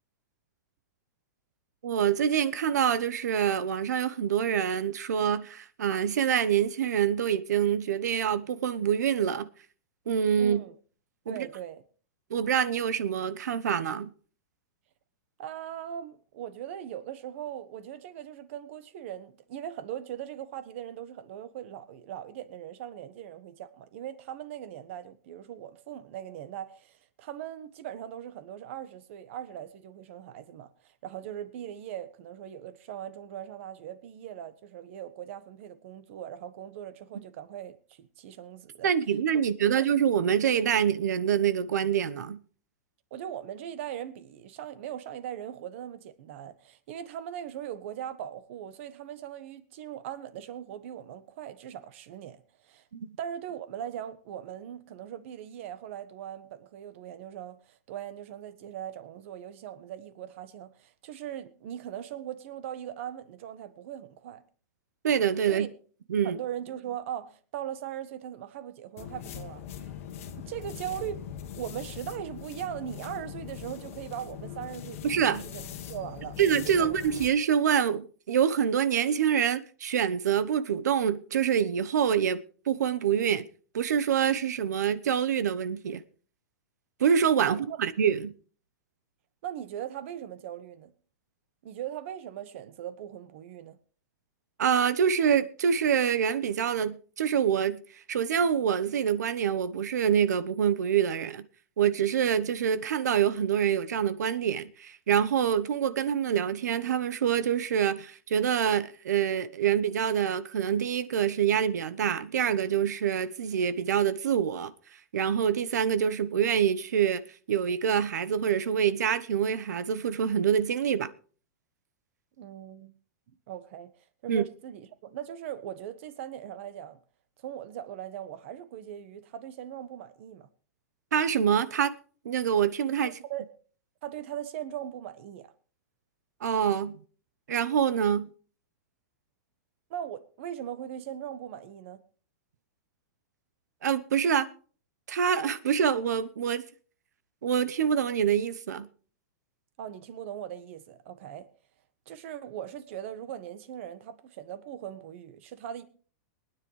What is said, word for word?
我最近看到，就是网上有很多人说，啊、现在年轻人都已经决定要不婚不孕了。嗯，嗯，我不知道，对对，我不知道你有什么看法呢？啊，我觉得有的时候，我觉得这个就是跟过去人，因为很多觉得这个话题的人都是很多会老一老一点的人，上了年纪的人会讲嘛，因为他们那个年代，就比如说我父母那个年代，他们基本上都是很多是二十岁、二十来岁就会生孩子嘛，然后就是毕了业，可能说有的上完中专上大学毕业了，就是也有国家分配的工作，然后工作了之后就赶快娶妻生子。那你那你觉得就是我们这一代人的那个观点呢？我觉得我们这一代人比上没有上一代人活得那么简单，因为他们那个时候有国家保护，所以他们相当于进入安稳的生活比我们快至少十年。但是对我们来讲，我们可能说毕了业，后来读完本科又读研究生，读完研究生再接下来找工作，尤其像我们在异国他乡，就是你可能生活进入到一个安稳的状态不会很快。对的，对的，所以很多嗯。人就说，哦，到了三十岁他怎么还不结婚还不生娃？这个焦虑，我们时代是不一样的。你二十岁的时候就可以把我们三十岁不是，的事情做完了。这个这个问题是问有很多年轻人选择不主动，就是以后也不婚不孕，不是说是什么焦虑的问题，不是说晚婚那那晚育。那你觉得他为什么焦虑呢？你觉得他为什么选择不婚不育呢？啊，就是就是人比较的，就是我首先我自己的观点，我不是那个不婚不育的人，我只是就是看到有很多人有这样的观点，然后通过跟他们的聊天，他们说就是觉得呃人比较的可能第一个是压力比较大，第二个就是自己比较的自我，然后第三个就是不愿意去有一个孩子，或者是为家庭为孩子付出很多的精力吧。嗯，OK，就是嗯。自己生活，那就是我觉得这三点上来讲，从我的角度来讲，我还是归结于他对现状不满意嘛。他什么？他那个我听不太清。他对他的现状不满意呀、哦，然后呢？那我为什么会对现状不满意呢？呃，不是啊，他不是我我我听不懂你的意思。哦，你听不懂我的意思，OK，就是我是觉得，如果年轻人他不选择不婚不育，是他的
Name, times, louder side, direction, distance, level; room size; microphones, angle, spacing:
voice 1, 1.8-9.5 10.1-10.6 11.3-11.5 12.3-14.1 38.8-42.4 52.9-53.1 65.0-65.7 66.1-66.4 75.0-75.4 76.4-83.4 83.7-86.0 87.0-88.3 94.6-97.8 98.1-101.4 101.8-114.7 115.1-117.2 117.5-121.1 124.3-124.4 131.1-131.9 132.2-133.2 136.4-137.0 137.5-138.3 143.8-144.5 145.1-146.6 147.4-148.9, right 8 dB, 85° right, 1.0 m, -26 dB
voice 2, 10.4-10.7 11.3-11.8 15.4-38.9 39.3-39.4 43.1-52.8 53.2-64.4 65.5-65.7 66.2-69.6 70.2-71.3 71.6-75.0 75.3-76.4 76.6-76.9 87.4-87.8 89.4-90.9 91.6-93.8 122.4-122.9 123.5-123.9 124.2-127.0 127.4-130.5 133.0-133.5 134.0-135.5 139.9-142.0 149.8-151.5 152.1-155.8, right 10 dB, 50° right, 1.2 m, -40 dB
sound 1, 69.0-77.3, left 8 dB, 55° left, 1.4 m, -41 dB
22.5 x 9.9 x 3.2 m
supercardioid pair, 160°, 9 cm